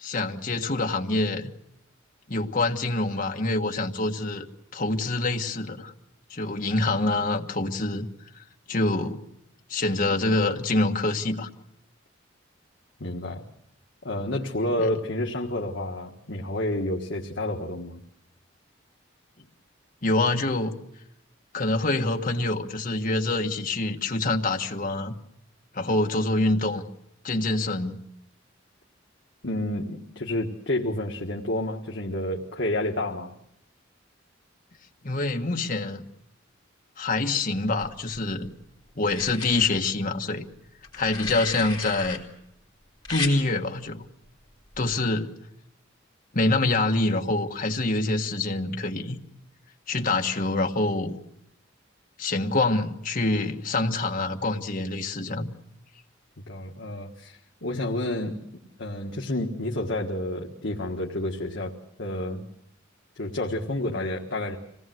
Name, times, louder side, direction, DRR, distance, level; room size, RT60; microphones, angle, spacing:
voice 1, 0.0-1.5 2.3-4.5 4.7-5.9 6.3-8.1 8.7-9.2 9.7-11.5 14.8-14.9 20.0-20.7 21.5-25.2 25.7-26.8 27.2-28.0 35.0-36.1 37.0-38.5 39.0-40.5 41.0-42.3 43.1-44.0 44.8-45.3 46.3-49.2 49.9-51.2 52.2-55.5, left 2 dB, 45° left, 3 dB, 1.6 m, -26 dB
voice 2, 13.0-13.5 14.0-18.0 29.4-33.3 56.5-58.5 58.8-61.7 62.0-62.4 63.2-64.6, left 1 dB, 65° left, -1 dB, 1.6 m, -30 dB
sound 1, 37.8-38.5 39.0-39.7 40.8-42.2 43.0-43.4 44.7-44.9, left 4 dB, 20° left, 4.4 m, -34 dB
26.0 x 18.5 x 7.8 m, 0.79 s
head